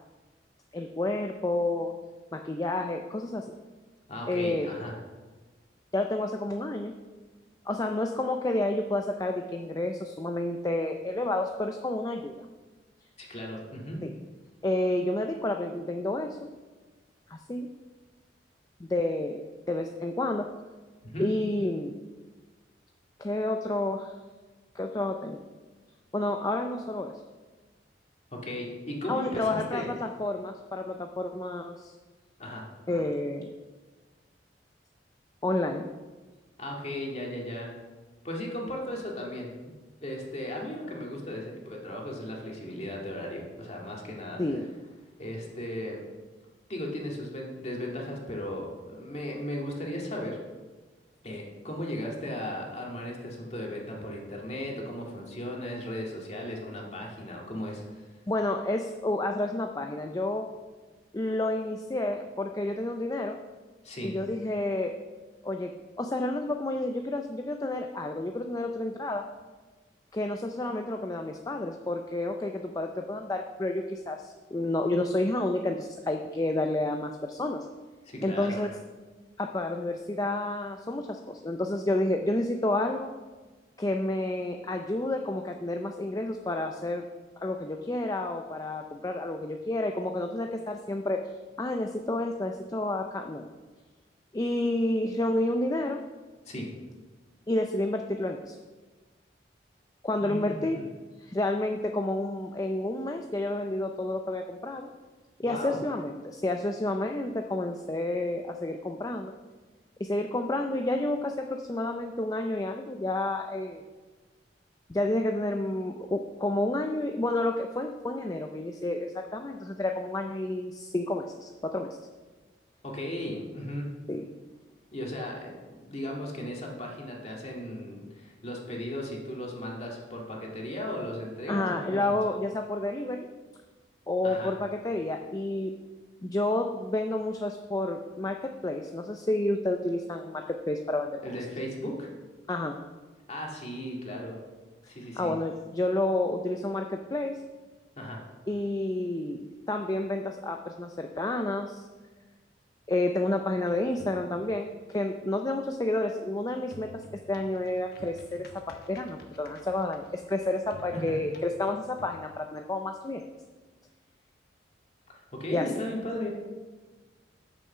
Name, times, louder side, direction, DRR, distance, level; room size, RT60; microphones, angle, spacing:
voice 1, 0.7-1.9 2.3-3.5 4.3-4.7 5.9-6.9 7.7-12.4 14.0-14.1 14.6-16.5 17.3-17.7 18.8-19.4 19.7-20.5 21.2-22.0 23.2-24.1 24.7-25.4 26.1-27.1 29.1-31.9 32.9-33.5 35.4-35.9 44.4-44.7 58.3-60.5 61.1-63.4 64.0-65.0 65.4-69.3 70.1-77.7 78.2-78.7 79.4-83.1 83.8-87.0 87.4-91.2 91.6-93.5 94.3-96.0 97.5-98.6 100.0-100.8 101.2-104.9 105.4-109.3 110.0-113.8 114.9-121.9 124.1-124.2 131.5-133.3 134.1-135.8 136.2-141.2 142.5-142.8 144.8-147.4 148.5-151.9 152.9-154.7 154.9-157.0 157.3-163.2 165.5-165.7, left 2 dB, 20° left, 4 dB, 0.5 m, -30 dB
voice 2, 4.1-5.0 13.2-14.0 21.0-21.3 28.3-29.9 32.4-32.6 36.6-37.7 38.2-39.5 40.0-44.6 45.2-46.0 46.7-50.4 51.2-58.1 63.8-64.2 78.1-78.6 96.5-96.7 100.2-100.9 105.4-105.8 122.8-123.9 124.9-132.2 134.2-134.6 141.2-142.1 143.3-144.4 144.9-145.4 148.0-148.2 161.1-161.2 165.3-166.3, left 1 dB, 40° left, -1 dB, 2.0 m, -36 dB
sound 1, 153.7-154.7 156.7-162.3, left 1 dB, 60° left, 1.3 m, -51 dB
8.6 x 7.0 x 6.5 m, 1.3 s
head